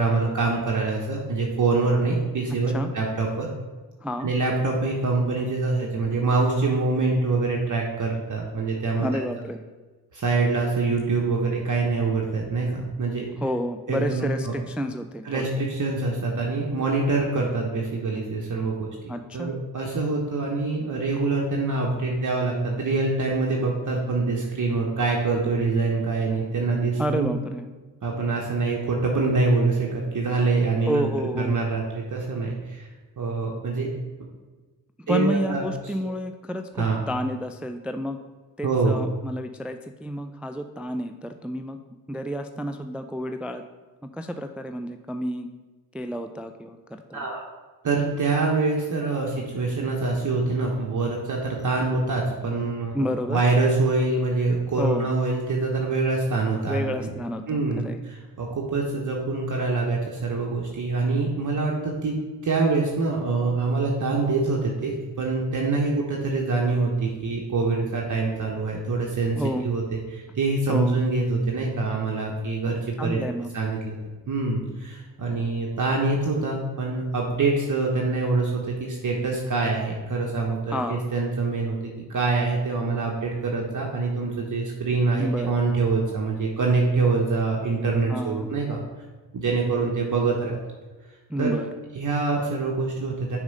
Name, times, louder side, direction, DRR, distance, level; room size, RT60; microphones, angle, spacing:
voice 1, 0.0-3.5 4.2-9.2 10.1-13.3 13.9-14.6 15.2-19.0 19.3-27.3 28.0-31.1 31.3-32.9 33.2-33.9 35.1-35.6 36.8-37.0 38.6-39.0 47.1-47.4 47.8-57.2 57.5-73.2 73.5-73.9 74.3-88.8 89.3-90.6 91.4-91.5 91.9-93.4, right 3 dB, 40° right, -2 dB, 1.1 m, -25 dB
voice 2, 9.0-9.6 13.4-15.5 19.1-19.6 27.0-27.7 30.9-31.6 35.0-38.2 38.6-41.8 42.1-43.6 44.0-45.5 45.9-47.3 52.9-53.4 54.8-55.1 56.7-58.0 69.4-69.7 70.7-71.0 73.0-73.5 80.7-81.0 85.2-85.5 88.1-88.5 91.3-91.7, equal, 5° right, 8 dB, 0.3 m, -30 dB
6.2 x 3.6 x 5.1 m, 1.3 s
hypercardioid pair, 40°, 45 cm